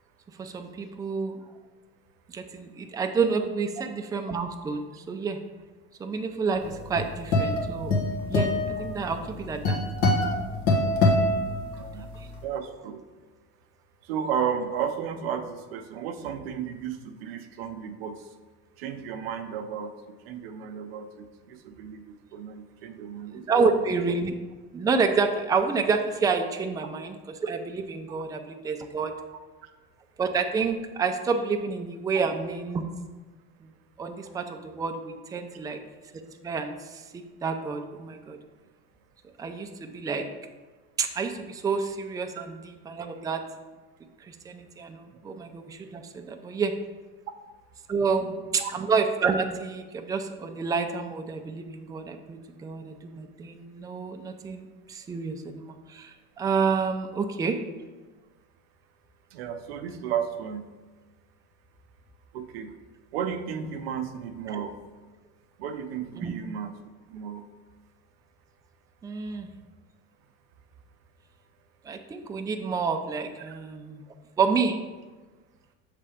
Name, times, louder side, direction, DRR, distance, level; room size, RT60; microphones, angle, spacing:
voice 1, 0.4-1.4 2.3-5.4 6.0-8.0 8.3-9.8 23.3-24.3 24.7-27.2 27.4-29.1 30.2-32.8 34.0-35.8 36.4-37.0 37.4-38.4 39.4-40.3 41.0-43.4 44.2-46.7 47.9-57.6 64.5-64.6 66.2-66.3 69.0-69.5 71.8-74.0 74.4-74.8, right 5 dB, 10° right, 5 dB, 0.4 m, -29 dB
sound 1, 6.7-12.1, left 2 dB, 70° left, 1.3 m, -25 dB
voice 2, 11.7-13.0 14.0-18.3 18.8-23.5 39.9-40.0 45.1-45.2 48.6-48.7 59.3-60.6 62.3-62.8 63.1-64.8 65.6-66.7 67.1-67.5 69.1-69.3 73.4-73.5, right 8 dB, 90° right, 7 dB, 0.7 m, -34 dB
6.8 x 3.3 x 4.9 m, 1.3 s
supercardioid pair, 110°, 29 cm